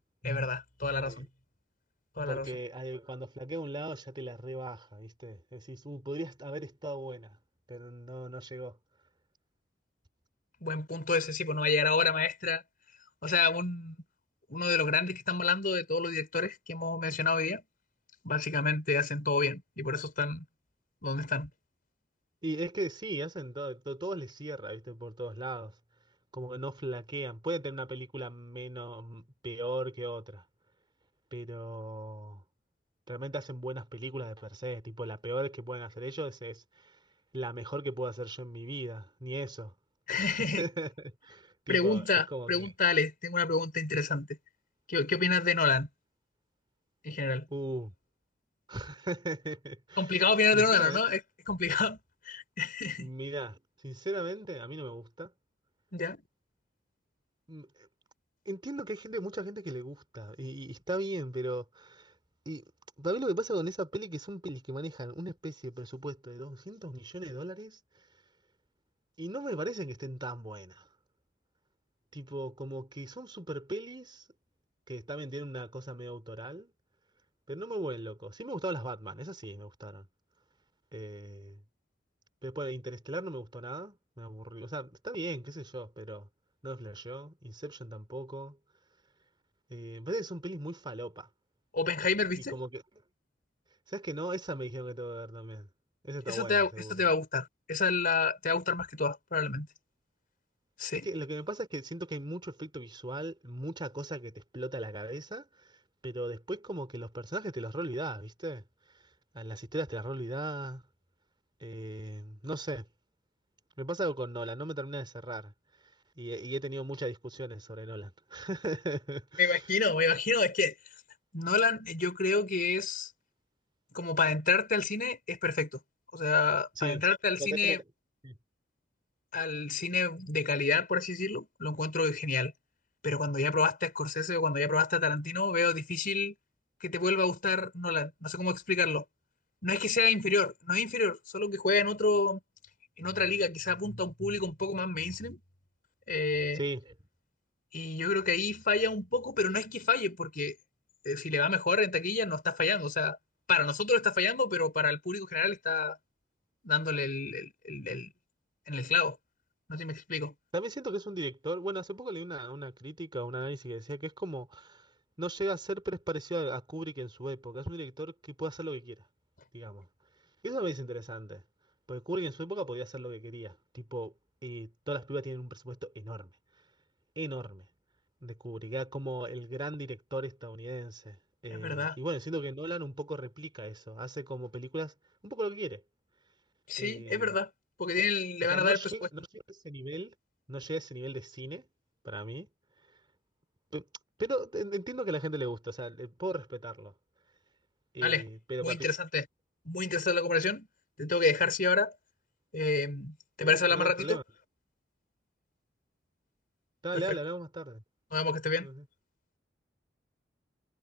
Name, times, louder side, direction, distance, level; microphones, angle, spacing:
voice 1, 0.2-1.3 2.2-2.5 10.6-12.6 13.2-14.0 14.5-17.6 18.2-20.4 21.0-21.5 40.1-40.6 41.7-44.4 44.9-45.9 47.0-47.5 50.0-51.2 51.5-52.0 52.3-53.1 55.9-56.2 91.7-92.6 96.3-99.7 100.8-101.1 119.4-120.7 121.3-123.1 123.9-125.7 126.1-127.8 129.3-132.5 133.0-136.3 136.8-139.0 139.6-142.4 143.0-145.4 146.1-146.6 147.7-150.6 151.1-153.2 153.5-156.0 156.6-158.1 158.7-159.2 159.7-160.3 181.5-182.0 186.7-187.5 187.8-188.9 198.0-198.2 198.6-199.3 199.7-200.7 201.0-201.9 202.5-204.2 206.9-207.2 208.1-208.7, left 4 dB, 50° left, 5.3 m, -29 dB
voice 2, 2.3-7.4 7.7-8.8 11.5-11.6 22.4-25.7 26.3-30.4 31.3-32.4 33.1-37.0 37.3-39.7 40.1-42.0 42.3-42.7 47.5-47.9 48.7-50.1 50.5-51.0 53.0-53.6 53.8-55.3 57.5-57.7 58.4-62.1 62.4-62.6 63.0-67.8 69.2-70.9 72.1-74.2 74.9-76.7 77.5-80.0 80.9-81.6 82.4-86.3 86.6-88.6 89.7-91.3 92.5-92.8 93.9-95.7 96.0-96.9 100.9-105.7 106.0-108.6 109.3-110.8 111.6-112.9 113.8-115.5 116.2-119.6 126.8-127.0 127.4-127.8 128.2-128.4 146.5-146.9 160.5-164.9 165.2-169.0 169.5-169.9 170.4-171.4 171.9-174.1 174.4-176.3 177.2-177.6 178.2-181.2 181.4-184.9 185.2-185.8 186.8-187.3 188.5-190.1 190.5-191.7 192.0-192.5 193.7-193.9 194.2-196.9 197.9-198.9 203.4-204.2 206.8-207.8 208.6-208.8, right 1 dB, 25° right, 3.1 m, -38 dB
head